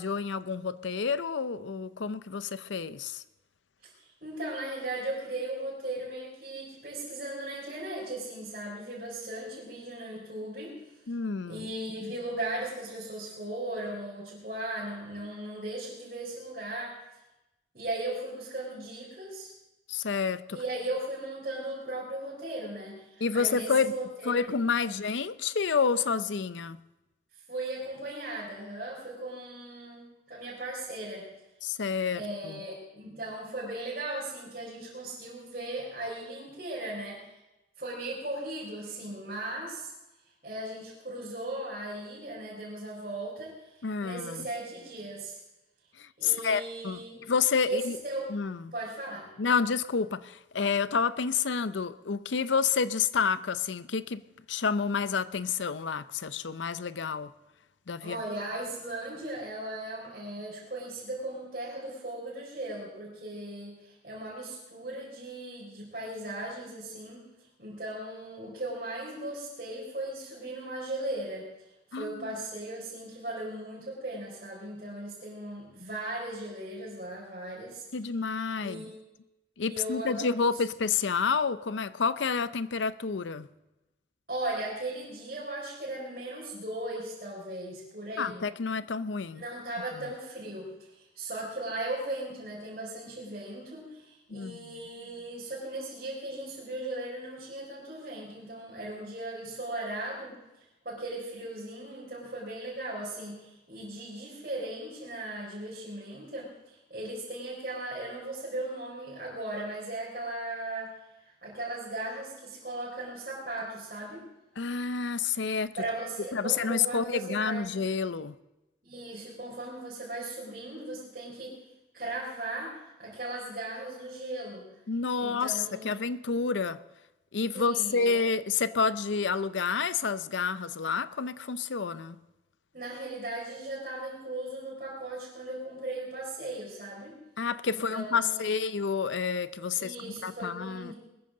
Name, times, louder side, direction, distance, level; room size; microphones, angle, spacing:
voice 1, 0.0-3.2 11.1-11.7 19.9-20.6 23.2-23.9 24.2-26.8 31.6-32.6 43.8-44.5 46.0-48.0 48.3-48.7 49.4-54.2 54.5-57.3 57.9-58.2 71.9-72.4 77.9-78.8 79.6-83.5 88.2-89.4 90.0-90.1 94.3-94.6 114.6-115.8 116.3-118.4 124.9-126.8 127.3-132.2 137.4-140.9, left 5 dB, 85° left, 0.6 m, -29 dB
voice 2, 4.0-10.9 11.5-16.9 17.7-19.5 20.5-24.4 24.8-24.9 27.5-31.3 32.1-37.2 37.8-39.9 40.4-45.4 46.2-47.2 47.6-48.3 48.7-49.3 58.0-67.2 67.6-71.5 71.9-77.8 78.6-78.9 79.6-80.2 84.3-88.5 89.3-100.4 100.8-110.9 111.2-114.2 115.8-117.6 118.8-121.5 121.9-124.7 125.2-126.0 127.5-128.2 132.7-137.2 137.7-138.6 139.7-140.9, right 1 dB, 50° right, 4.4 m, -37 dB
21.0 x 14.0 x 3.8 m
head